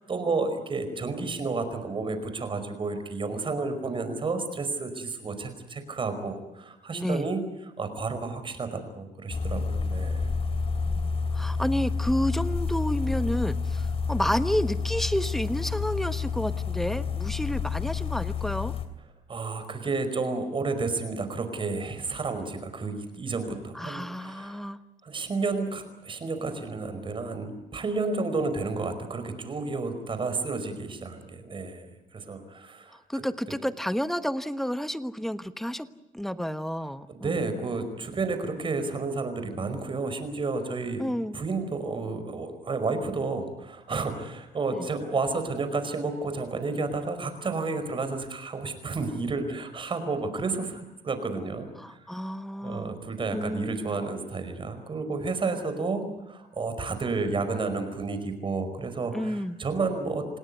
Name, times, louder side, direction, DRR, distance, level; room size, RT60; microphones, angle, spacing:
voice 1, 0.0-7.4 7.8-10.3 19.3-24.6 25.0-31.9 32.1-33.2 37.1-41.0 41.3-52.1 52.6-60.3, right 3 dB, 35° right, 9 dB, 5.0 m, -31 dB
voice 2, 6.9-7.3 10.9-18.7 23.7-24.8 33.1-35.9 36.1-37.5 41.0-41.4 44.7-44.9 51.8-53.0 53.3-53.8 59.1-59.6, equal, ahead, 11 dB, 1.2 m, -30 dB
sound 1, 9.3-18.9, left 5 dB, 40° left, 3.1 m, -29 dB
28.0 x 18.0 x 9.6 m, 0.96 s
cardioid pair, 115°, 15 cm